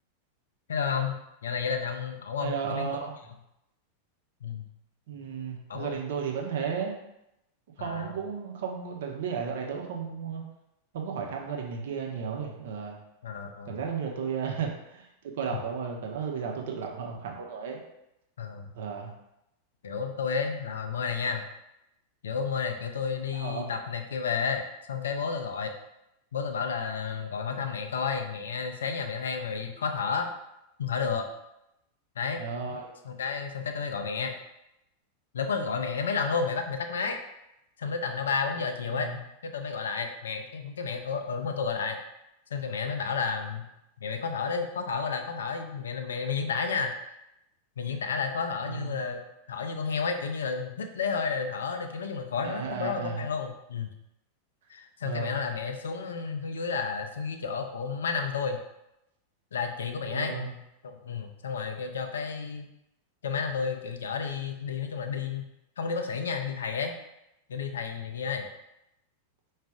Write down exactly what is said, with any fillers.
Hello ông, dạo này gia đình ông ổn không? Hello, Có biến cố gì không? Ừ. ừm, Ổn gia không? đình tôi thì vẫn thế, cũng không À, cũng không đặc biệt là dạo này tôi cũng không không có hỏi thăm gia đình này kia nhiều ấy. Ờ, Cảm à, giác như là tôi tôi coi lòng ông ơi, cảm giác bây giờ tôi tự lòng hơn hẳn luôn rồi ấy. à, Ờ, kiểu tôi ấy là hồi mơ này nha, kiểu mơ này kiểu tôi sao đi không? tập này kia về ấy. Xong cái bố tôi gọi, bố tôi bảo là gọi hỏi thăm mẹ coi, mẹ sáng giờ mẹ than mẹ bị khó thở, không thở được. Đấy, Trời ơi, xong cái xong cái tôi mới gọi mẹ, lúc đó gọi mẹ mấy lần luôn, mẹ bắt mẹ tắt máy. Xong tới tầm nó ba bốn giờ chiều ấy, ừ, cái tôi mới gọi lại mẹ, cái, cái mẹ ừ, ừ đúng rồi tôi gọi lại. Xong cái mẹ mới bảo là mẹ bị khó thở đấy, khó thở gọi là khó thở, mẹ mẹ mẹ diễn tả nha, mẹ diễn tả là khó thở ừ. như là thở như con heo ấy, kiểu như là hít lấy hơi rồi thở thì kiểu nói chung là khó À, rất, rất, rất là khó à, khăn à, luôn. Ừ. Xong cái mẹ ờ, nói là mẹ xuống xuống dưới, là xuống dưới chỗ của má năm tôi, là chị của mẹ ấy. ừ, Xong- ừ. Xong rồi kêu cho cái cho má năm tôi kiểu chở đi đi nói chung là đi, không đi bác sĩ nha, đi thầy ấy, kiểu đi thầy này kia ấy.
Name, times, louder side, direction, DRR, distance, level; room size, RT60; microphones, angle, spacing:
voice 1, 0.7-2.9 4.4-4.7 5.7-6.0 7.8-8.2 13.2-13.8 18.4-18.7 19.8-21.4 22.2-25.7 26.3-30.3 30.8-31.3 32.2-32.4 33.0-34.3 35.3-37.2 37.8-42.0 42.5-43.7 44.0-46.9 47.8-53.9 54.7-58.6 59.5-60.5 60.8-62.7 63.2-65.5 65.8-66.9 67.5-68.5, left 5 dB, 65° left, 6 dB, 0.5 m, -31 dB
voice 2, 2.4-3.1 5.1-6.9 7.8-10.4 10.9-13.0 13.6-17.8 18.7-19.1 23.3-23.7 32.4-32.9 38.9-39.2 48.6-49.0 52.4-53.2 55.0-55.4 60.0-60.5, right 6 dB, 55° right, 1 dB, 0.8 m, -34 dB
4.9 x 2.4 x 3.6 m, 0.85 s
figure-of-eight pair, 90°, 0 cm